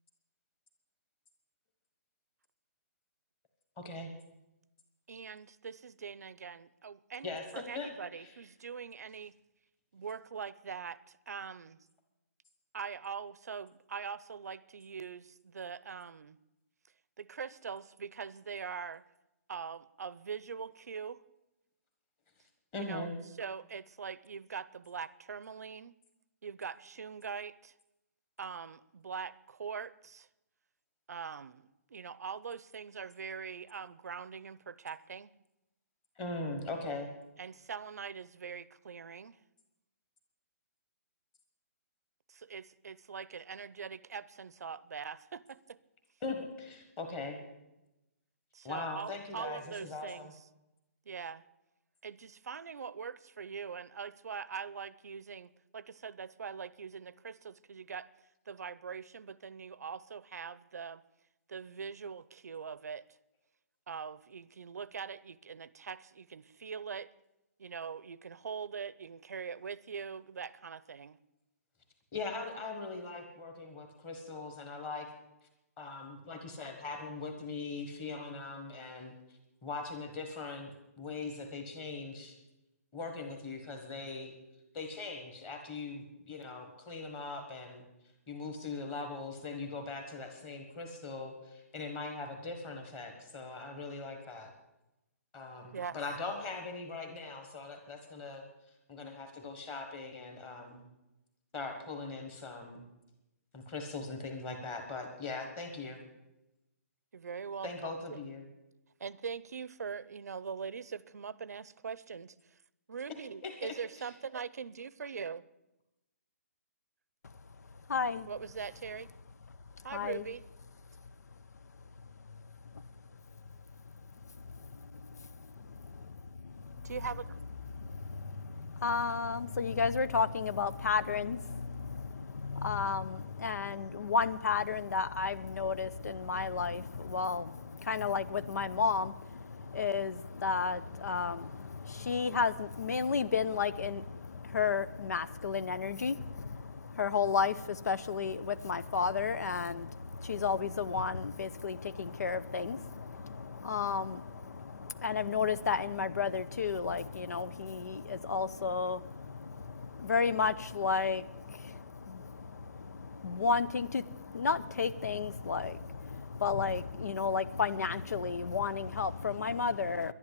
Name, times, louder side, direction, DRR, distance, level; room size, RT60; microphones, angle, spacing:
voice 1, 3.8-4.1 7.2-8.3 22.7-23.2 36.2-37.1 46.2-47.4 48.6-50.3 72.1-75.1 75.8-79.1 79.6-82.4 82.9-84.3 84.7-87.8 88.3-94.5 95.3-98.4 98.9-100.9 101.5-102.9 103.5-106.0 107.6-108.4 113.1-114.1, left 3 dB, 15° left, 5 dB, 1.4 m, -41 dB
voice 2, 5.1-9.3 9.9-11.8 12.7-16.4 17.2-19.0 19.5-21.2 22.8-23.1 23.4-25.9 26.4-27.7 28.4-30.3 31.1-35.3 37.4-39.4 42.3-45.8 48.5-50.3 51.1-51.5 52.0-58.1 58.5-61.0 61.5-63.1 63.9-67.1 67.6-71.2 95.7-96.0 107.1-108.2 109.0-112.3 112.9-115.4 118.3-119.1 119.8-120.4 126.9-127.3, right 6 dB, 75° right, 19 dB, 0.6 m, -42 dB
voice 3, 117.6-118.3 119.8-120.2 122.7-122.9 123.3-123.6 123.9-126.9 128.5-170.1, left 5 dB, 90° left, 15 dB, 0.8 m, -33 dB
11.0 x 11.0 x 8.3 m, 0.93 s
hypercardioid pair, 180°, 9 cm